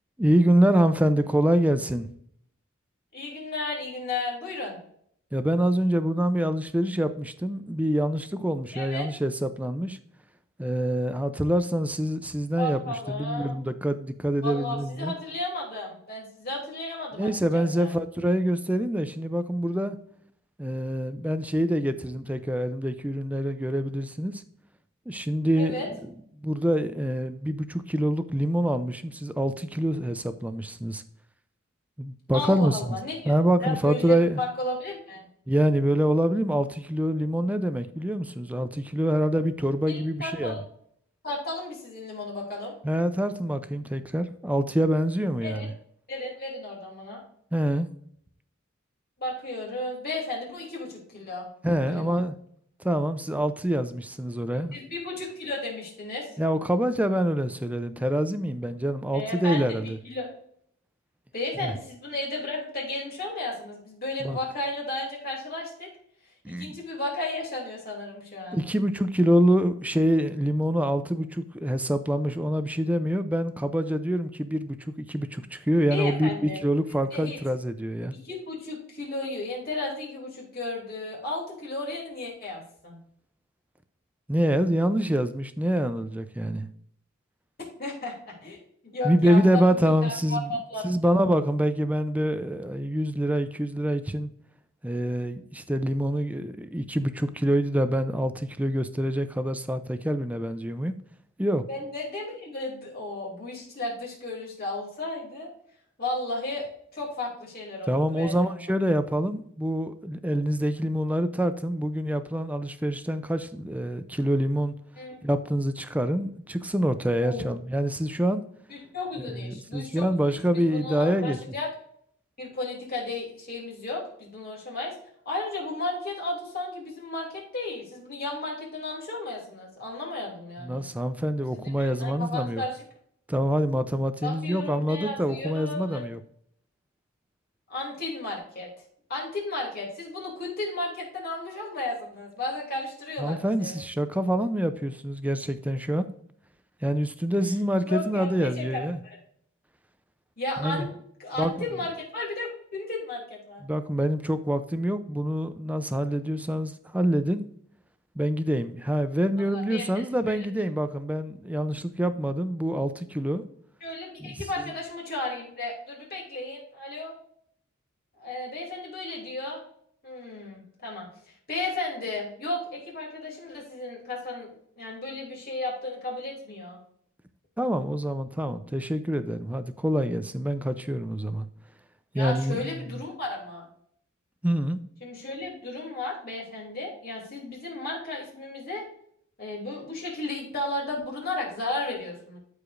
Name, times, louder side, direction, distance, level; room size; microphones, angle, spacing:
voice 1, 0.2-2.1 5.3-10.0 10.6-15.1 17.2-20.0 20.6-24.3 25.1-25.7 26.0-26.1 26.4-31.0 32.0-33.0 33.2-34.4 35.5-40.6 42.8-45.7 47.5-47.9 51.6-52.3 52.8-54.8 56.4-60.0 61.6-61.7 64.2-64.4 66.4-66.8 68.5-78.1 84.3-86.7 89.0-90.5 90.8-94.3 94.8-100.9 101.4-101.6 107.9-114.7 115.2-118.4 119.2-121.4 130.6-132.6 133.3-136.2 143.2-146.1 146.8-149.0 150.6-150.9 151.4-151.5 153.6-157.4 158.2-163.4 164.2-164.5 177.6-181.5 182.1-183.0 184.4-184.8, equal, 5° right, 0.5 m, -26 dB
voice 2, 3.1-4.8 8.7-9.1 12.6-13.6 14.4-17.9 25.6-25.9 32.3-33.3 33.6-35.2 39.9-40.6 41.2-42.7 45.4-45.7 46.1-47.2 49.2-51.5 51.8-52.2 54.5-56.3 59.1-59.7 60.0-60.3 61.3-65.9 66.5-68.6 75.9-76.6 76.9-77.4 78.1-83.0 87.8-91.1 101.7-105.5 106.0-106.7 106.9-108.7 115.0-115.2 117.2-117.5 118.7-121.7 122.4-124.9 125.2-130.8 131.5-132.8 134.2-136.0 137.7-138.7 139.1-143.8 147.9-149.2 150.4-150.9 151.2-153.6 159.5-160.5 163.8-167.1 168.2-169.6 170.0-171.1 171.5-176.8 182.1-183.7 185.0-188.9 189.4-192.4, left 2 dB, 50° left, 2.9 m, -34 dB
13.5 x 4.9 x 2.6 m
head